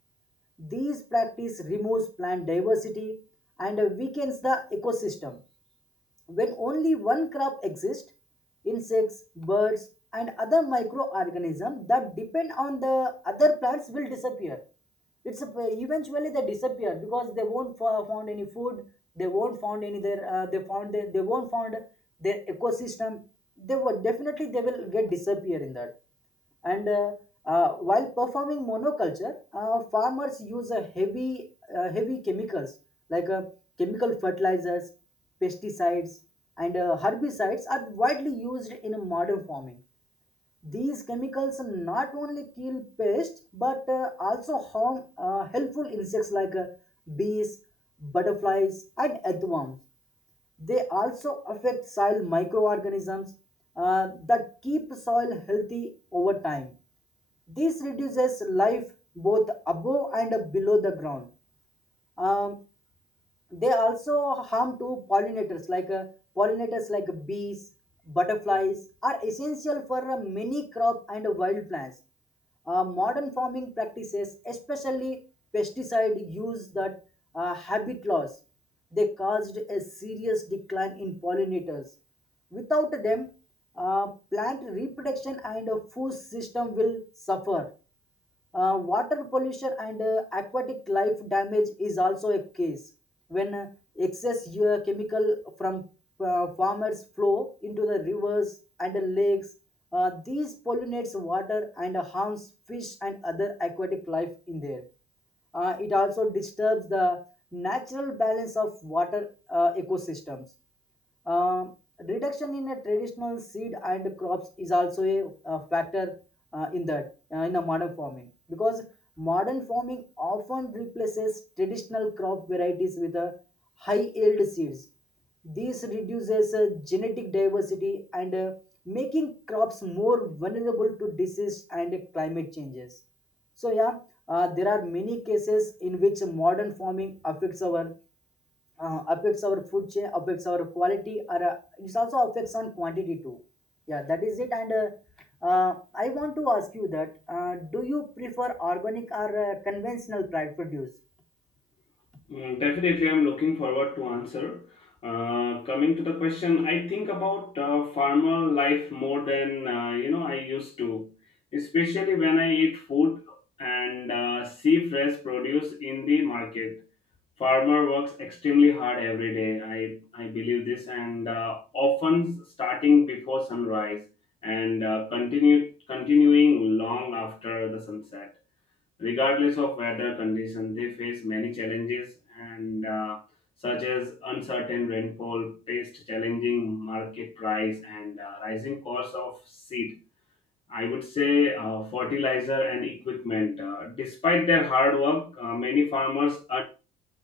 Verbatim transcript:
These practice removes plant diversity and weakens the ecosystem. When only one crop exists, insects, birds, and other microorganisms that depend on the other plants will disappear. It's a, eventually they disappear because they won't fo- found any food, they won't found any their uh, they found their, they won't found their ecosystem. They will definitely they will get disappear in that. And uh, uh, while performing monoculture, uh, farmers use a heavy uh, heavy chemicals like uh, chemical fertilizers, pesticides, and uh, herbicides are widely used in modern farming. These chemicals not only kill pests but uh, also harm uh, helpful insects like uh, bees, butterflies, and earthworms. They also affect soil microorganisms uh, that keep soil healthy over time. This reduces life both above and below the ground. Um, they also harm to pollinators like uh, pollinators like bees, butterflies are essential for uh, many crop and wild plants. Uh, modern farming practices, especially pesticide use that uh, habit loss, they caused a serious decline in pollinators. Without them, uh, plant reproduction and uh, food system will suffer. Uh, water pollution and uh, aquatic life damage is also a case when uh, excess uh, chemical from uh, farmers flow into the rivers and the lakes. Uh, these pollinates water and harms fish and other aquatic life in there. Uh, it also disturbs the natural balance of water uh, ecosystems. Um, Reduction in a traditional seed and crops is also a, a factor uh, in that uh, in a modern farming because modern farming often replaces traditional crop varieties with a high yield seeds. This reduces uh, genetic diversity and uh, making crops more vulnerable to disease and climate changes. So yeah, uh, there are many cases in which modern farming affects our uh, affects our food chain, affects our quality, or uh, it also affects on quantity too. Yeah, that is it. And uh, uh, I want to ask you that: uh, do you prefer organic or uh, conventional plant produce? Mm, definitely, I'm looking forward to answer. Uh, coming to the question, I think about uh, farmer life more than uh, you know I used to, especially when I eat food and uh, see fresh produce in the market. Farmer works extremely hard every day. I I believe this, and uh, often starting before sunrise and uh, continue continuing long after the sunset regardless of weather conditions. They face many challenges and uh, such as uncertain rainfall, pest challenging market price, and uh, rising cost of seed. I would say uh, fertilizer and equipment. Uh, despite their hard work, uh, many farmers earn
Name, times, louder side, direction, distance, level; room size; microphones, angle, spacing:
voice 1, 0.6-3.1 3.6-5.4 6.3-8.0 8.6-9.1 9.4-9.8 10.1-14.6 15.2-18.8 19.2-21.8 22.2-23.2 23.6-25.9 26.6-27.1 27.4-32.7 33.1-33.4 33.8-34.8 35.4-36.1 36.6-39.8 40.6-46.7 47.1-47.5 48.0-48.7 49.0-49.8 50.6-53.2 53.8-56.7 57.5-58.8 59.1-61.3 62.2-62.5 63.5-66.0 66.4-67.6 68.0-68.8 69.0-71.9 72.7-75.2 75.5-76.9 77.3-78.3 78.9-81.8 82.5-83.3 83.8-87.0 87.3-87.7 88.5-92.8 93.3-93.7 94.0-95.8 96.2-98.5 98.8-99.4 99.9-104.8 105.5-107.2 107.5-110.4 111.3-111.7 112.0-116.1 116.5-117.0 117.3-118.8 119.2-121.3 121.6-123.3 123.8-124.8 125.4-128.5 128.9-132.9 133.6-134.0 134.3-137.9 138.8-143.4 143.9-144.9 145.4-150.9, left 1 dB, ahead, 2.1 m, -28 dB
voice 2, 152.3-154.6 155.0-161.1 161.5-166.8 167.4-174.0 174.4-178.3 179.0-183.2 183.6-189.4 189.7-189.9 190.7-196.6, left 4 dB, 35° left, 1.2 m, -26 dB
6.5 x 3.8 x 5.2 m
cardioid pair, 110°, 17 cm